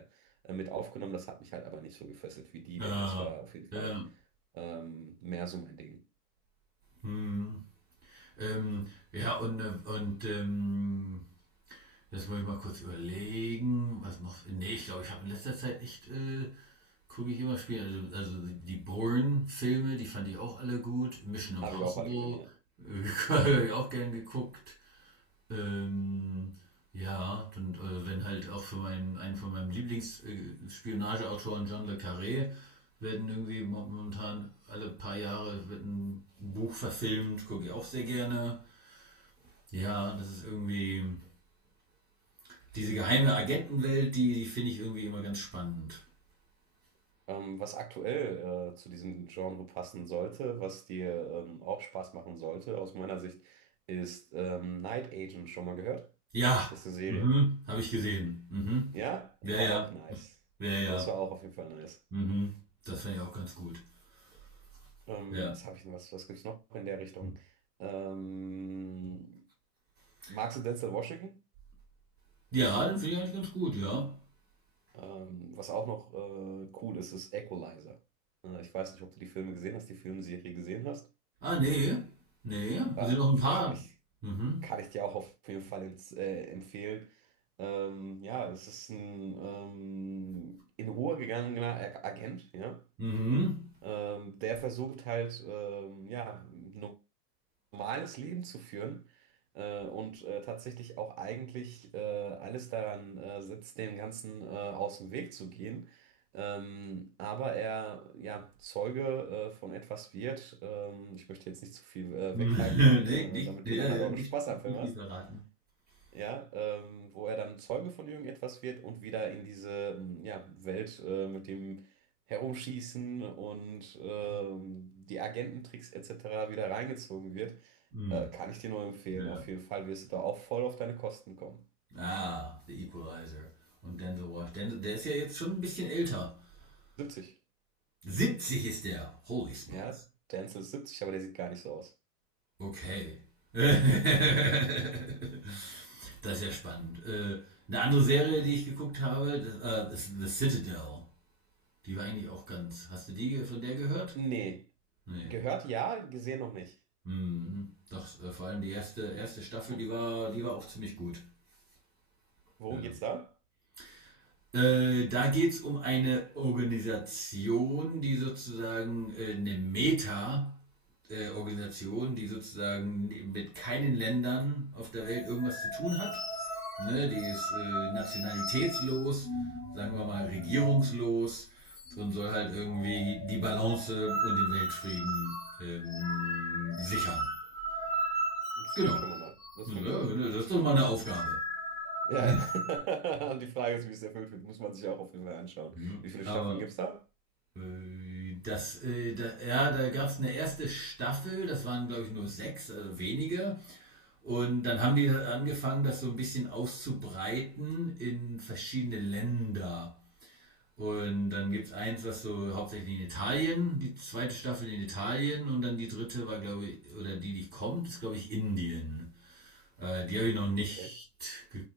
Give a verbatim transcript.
äh, mit aufgenommen. Das hat mich halt aber nicht so gefesselt wie die. Das Ja, war auf jeden Fall ja. ähm, mehr so mein Ding. Hm. Ähm, ja, und, äh, und ähm, jetzt muss ich mal kurz überlegen, was noch. Nee, ich glaube, ich habe in letzter Zeit echt, äh, gucke ich immer Spiele. Also, also die Bourne-Filme, die fand ich auch alle gut. Mission Habe ich auch alle Impossible gesehen, ja. äh, habe ich auch gern geguckt. Ähm, ja, und äh, wenn halt auch für meinen, einen von meinen Lieblingsspionageautoren John le Carré werden irgendwie momentan alle paar Jahre wird ein Buch verfilmt, gucke ich auch sehr gerne. Ja, das ist irgendwie diese geheime Agentenwelt, die, die finde ich irgendwie immer ganz spannend. Ähm, was aktuell äh, zu diesem Genre passen sollte, was dir ähm, auch Spaß machen sollte, aus meiner Sicht, ist ähm, Night Agent. Schon mal gehört? Ja, Das ist eine Serie. mhm, habe ich gesehen. Mhm. Ja? Ja, War auch ja, nice. ja, Das war ja. auch auf jeden Fall nice. Mhm. Das finde ich auch ganz gut. Ähm, Ja. was habe ich denn, was, was gibt es noch in der Richtung? Ähm, magst du Denzel Washington? Ja, den finde ich eigentlich ganz gut, ja. Ähm, was auch noch äh, cool ist, ist Equalizer. Äh, ich weiß nicht, ob du die Filme gesehen hast, die Filmserie gesehen hast. Ah, nee. Nee, wir sind noch ein Kann paar. ich, Mhm. kann ich dir auch auf jeden Fall ins, äh, empfehlen. Ähm, ja, es ist ein ähm, in Ruhe gegangener Ag- Agent, ja. Mhm. Ähm, der versucht halt, ähm, ja, ein normales Leben zu führen äh, und äh, tatsächlich auch eigentlich äh, alles daran äh, setzt, dem Ganzen äh, aus dem Weg zu gehen. Ähm, aber er, ja, Zeuge äh, von etwas wird. Ähm, ich möchte jetzt nicht zu viel äh, weghalten, Nee, äh, nicht, damit du dann äh, auch noch nicht, Spaß am Film nicht viel hast. verraten. Ja, ähm, wo er dann Zeuge von irgendetwas wird und wieder in diese ähm, ja, Welt äh, mit dem Herumschießen und ähm, die Agententricks et cetera wieder reingezogen wird, äh, Mhm. kann ich dir nur empfehlen. Auf Ja. jeden Fall wirst du da auch voll auf deine Kosten kommen. Ah, The Equalizer. Und Denzel Washington. Der ist ja jetzt schon ein bisschen älter. siebzig. siebzig ist der. Holy Ja, smokes. Denzel ist siebzig, aber der sieht gar nicht so aus. Okay. Das ist ja spannend. Äh, eine andere Serie, die ich geguckt habe, das, äh, ist The Citadel. Die war eigentlich auch ganz. Hast du die ge- von der gehört? Nee, Nee. gehört ja, gesehen noch nicht. Mhm. Doch, äh, vor allem die erste, erste Staffel, die war, die war auch ziemlich gut. Worum Ja. geht's da? Äh, da geht es um eine Organisation, die sozusagen äh, eine Meta-Organisation, die sozusagen mit keinen Ländern auf der Welt irgendwas zu tun hat. Ne, die ist äh, nationalitätslos, sagen wir mal regierungslos und soll halt irgendwie die Balance und den Weltfrieden ähm, sichern. Das klingt Genau. schon mal nice. Das klingt Ja, gut. das ist doch mal eine Aufgabe. Ja, und die Frage ist, wie es erfüllt wird, muss man sich auch auf jeden Fall anschauen. Wie viele Staffeln Aber gibt's da? Äh, Das, äh, da, ja, da gab es eine erste Staffel, das waren glaube ich nur sechs, also wenige. Und dann haben die angefangen, das so ein bisschen auszubreiten in verschiedene Länder. Und dann gibt es eins, was so hauptsächlich in Italien, die zweite Staffel in Italien und dann die dritte war, glaube ich, oder die, die kommt, ist, glaube ich, Indien. Äh, die habe ich noch Okay. nicht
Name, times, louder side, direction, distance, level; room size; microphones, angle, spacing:
voice 1, 0.0-4.0 4.5-6.0 21.6-22.5 47.3-56.1 56.8-57.3 58.9-60.4 60.9-62.0 65.1-67.5 67.8-69.4 70.3-71.4 74.9-78.0 78.4-81.1 83.0-83.2 83.5-83.8 84.6-87.1 87.6-92.8 93.8-96.9 97.7-99.0 99.5-114.9 116.1-121.9 122.3-127.8 128.1-131.6 137.0-137.3 139.7-140.0 140.3-141.9 154.1-154.7 155.2-156.7 159.7-159.8 162.6-163.3 188.6-189.3 189.6-190.1 190.5-190.8 192.0-197.0 220.8-220.9, right 8 dB, 35° right, 0.6 m, -38 dB
voice 2, 2.8-3.3 3.7-4.1 7.0-7.6 8.1-11.3 11.7-16.7 17.1-22.3 22.8-24.7 25.0-25.1 25.5-26.5 26.9-39.2 39.7-41.3 42.5-46.0 56.3-56.8 57.1-59.0 59.4-59.9 60.6-61.1 62.1-62.6 62.8-63.8 65.3-65.5 70.2-70.4 72.5-74.2 81.4-82.1 82.4-83.7 84.2-84.7 93.0-93.7 112.3-114.3 114.7-115.4 127.9-128.2 129.1-129.4 131.9-133.5 133.8-136.5 138.0-139.9 142.6-143.2 143.5-151.0 151.8-154.2 155.1-155.3 157.0-161.3 162.7-162.9 163.8-164.1 164.5-170.6 171.1-176.2 176.8-179.5 179.7-187.3 188.7-189.0 189.7-191.4 192.2-192.4 195.7-196.6 197.5-209.9 210.2-210.5 210.8-221.6, right 2 dB, 20° right, 1.3 m, -33 dB
sound 1, 175.0-181.0 181.2-181.4 181.7-182.2 182.5-189.9 190.1-190.3 190.8-192.8, right 1 dB, 45° left, 1.3 m, -36 dB
2.9 x 2.7 x 2.5 m
hypercardioid pair, 110°, 48 cm